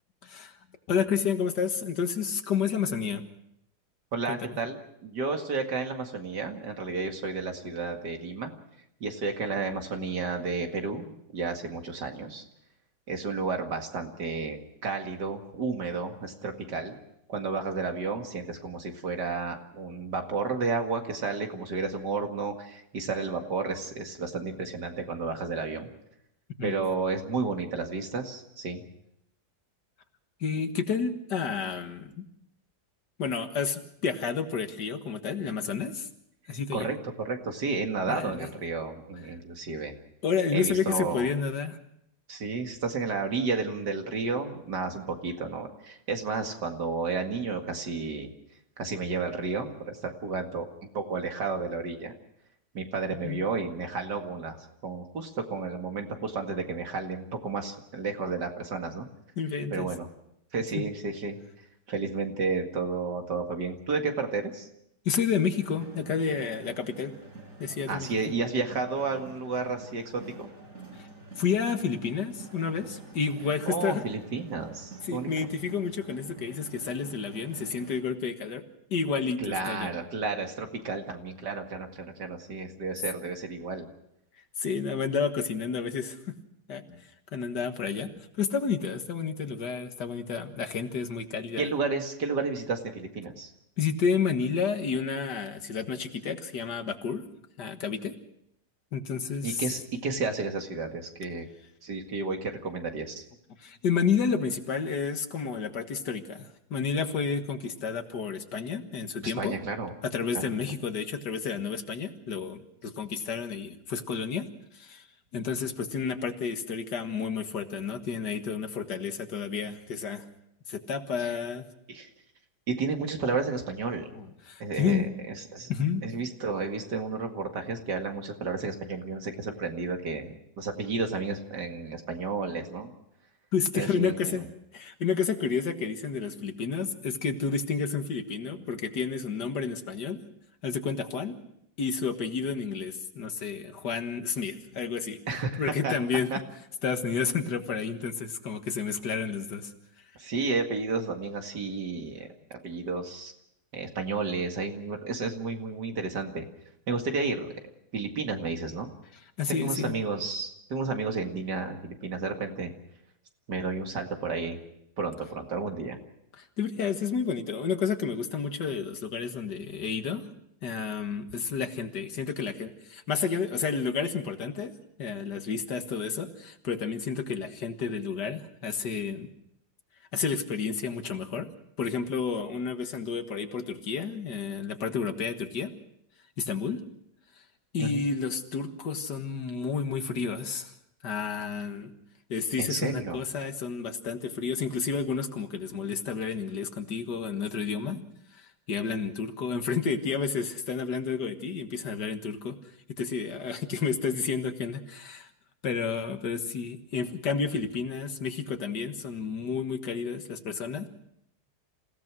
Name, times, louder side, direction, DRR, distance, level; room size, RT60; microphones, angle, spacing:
voice 1, 0.2-0.5 0.9-3.3 4.3-4.4 26.6-26.8 30.4-32.3 33.2-36.1 36.5-36.9 38.1-38.5 40.2-41.8 53.2-53.4 59.4-59.9 60.7-60.9 65.1-67.1 67.6-68.1 71.4-74.1 75.0-78.6 78.9-79.9 84.6-86.2 86.7-87.0 87.3-91.7 93.8-97.2 97.6-98.1 98.9-99.6 103.6-109.6 110.0-114.5 114.7-115.0 115.3-120.2 120.7-121.7 124.1-125.1 125.7-126.0 133.5-134.4 134.7-140.2 140.6-141.4 141.8-145.2 145.6-146.3 146.8-149.7 159.4-159.9 166.4-170.3 170.6-174.7 175.0-179.3 180.1-181.5 181.8-185.7 186.4-186.8 187.7-190.7 191.0-191.9 192.3-198.1 198.3-202.6 203.0-205.3 205.6-210.9, left 6 dB, 85° left, 7 dB, 2.1 m, -30 dB
voice 2, 4.1-8.5 9.0-12.4 13.1-17.0 17.3-25.9 26.6-28.8 36.7-39.9 40.5-41.3 42.3-48.3 48.8-50.6 50.9-52.1 52.7-59.1 59.7-60.1 60.5-61.4 61.9-64.7 67.9-70.5 73.7-75.3 79.4-83.9 91.6-93.5 99.4-101.5 101.8-103.2 109.2-109.9 110.3-110.7 121.2-121.3 121.9-122.1 122.7-124.1 124.6-125.7 126.0-132.9 133.7-134.5 145.3-145.9 146.3-146.4 150.2-152.3 152.6-153.3 153.7-156.5 156.9-157.5 157.9-158.9 159.5-162.7 163.5-164.6 165.0-166.0 187.8-188.0 192.6-193.2, right 4 dB, 85° right, 4 dB, 2.7 m, -32 dB
sound 1, 65.6-78.0, right 2 dB, 50° right, 5.2 m, -47 dB
27.5 x 16.5 x 6.1 m, 0.78 s
omnidirectional pair, 1.8 m